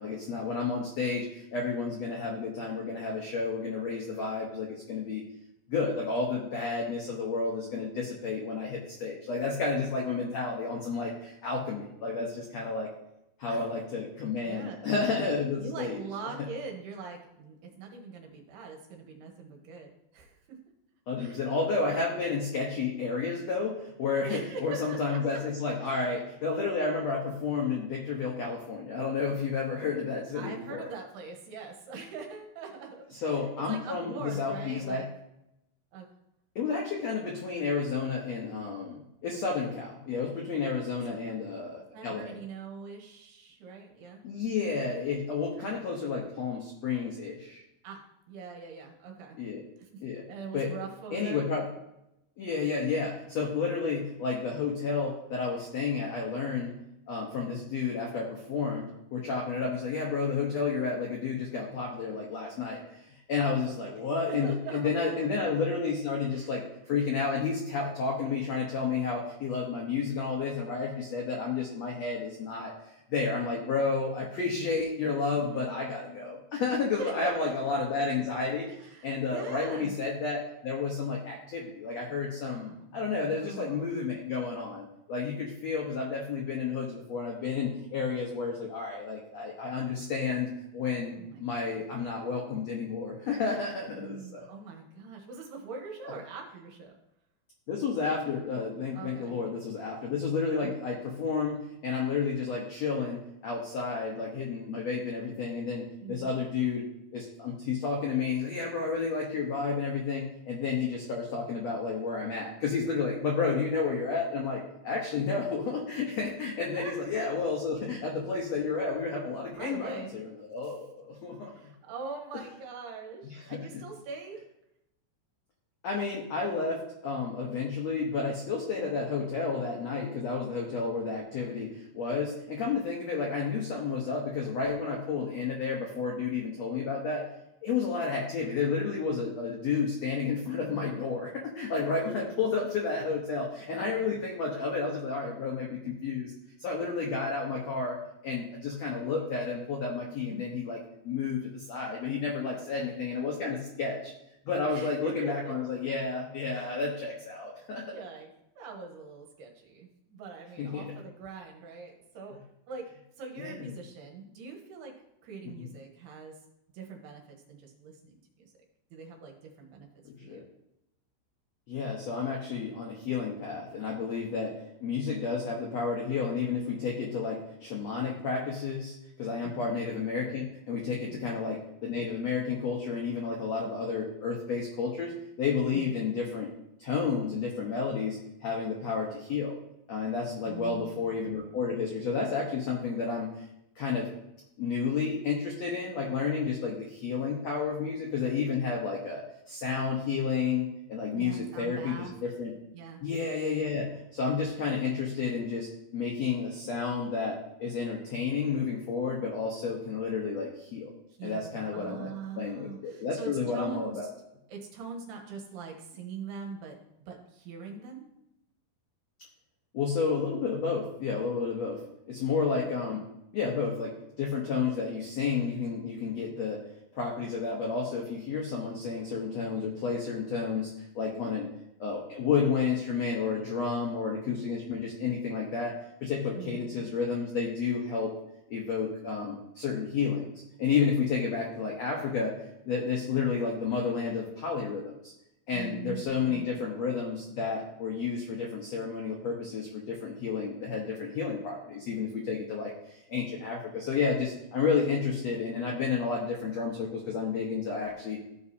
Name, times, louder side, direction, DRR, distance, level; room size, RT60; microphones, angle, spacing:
voice 1, 0.0-5.2 5.7-12.9 13.4-16.0 21.1-30.9 33.1-35.0 36.5-42.3 44.2-47.6 49.4-49.6 50.0-50.2 50.5-50.7 51.1-51.7 52.4-56.8 57.1-63.0 63.3-72.7 73.1-78.7 79.0-94.5 97.7-106.8 107.1-121.7 123.3-123.6 125.8-137.3 137.6-146.3 146.6-154.1 154.4-157.8 160.6-160.9 163.4-163.7 165.4-165.7 170.0-170.4 171.7-186.5 186.8-189.5 189.9-193.3 193.7-194.1 194.6-202.5 203.0-210.9 211.2-212.1 212.4-214.1 219.7-221.8 222.1-223.1 223.3-226.6 226.9-230.7 230.9-231.5 231.8-238.1 238.5-240.3 240.6-242.3 242.6-245.1 245.5-258.2, left 5 dB, 90° left, -1 dB, 1.5 m, -31 dB
voice 2, 14.4-14.8 15.6-20.6 21.2-21.4 21.9-22.0 24.3-25.2 25.8-26.1 30.3-35.1 35.9-36.1 41.1-41.2 41.9-44.2 45.6-45.8 47.8-49.4 49.8-50.0 50.3-51.4 63.4-63.8 64.3-65.3 66.3-66.5 75.4-76.4 76.9-77.5 78.8-80.0 82.6-83.9 91.2-91.8 94.0-97.0 98.9-99.4 100.6-100.7 106.0-106.3 116.7-117.0 119.6-120.1 120.6-120.7 121.5-124.5 128.7-129.0 150.3-150.5 152.5-153.4 154.7-155.6 156.5-157.1 157.9-162.4 162.7-162.9 163.2-165.0 165.2-166.4 166.7-168.5 168.9-169.9 170.2-170.4 179.4-179.6 181.1-181.3 185.7-185.9 190.5-191.3 201.1-202.1 202.7-203.0 211.2-214.1 214.5-218.1 222.9-223.0 236.4-237.0 245.5-246.5, right 5 dB, 80° right, 1 dB, 3.2 m, -43 dB
14.5 x 5.4 x 2.8 m, 0.83 s
omnidirectional pair, 4.7 m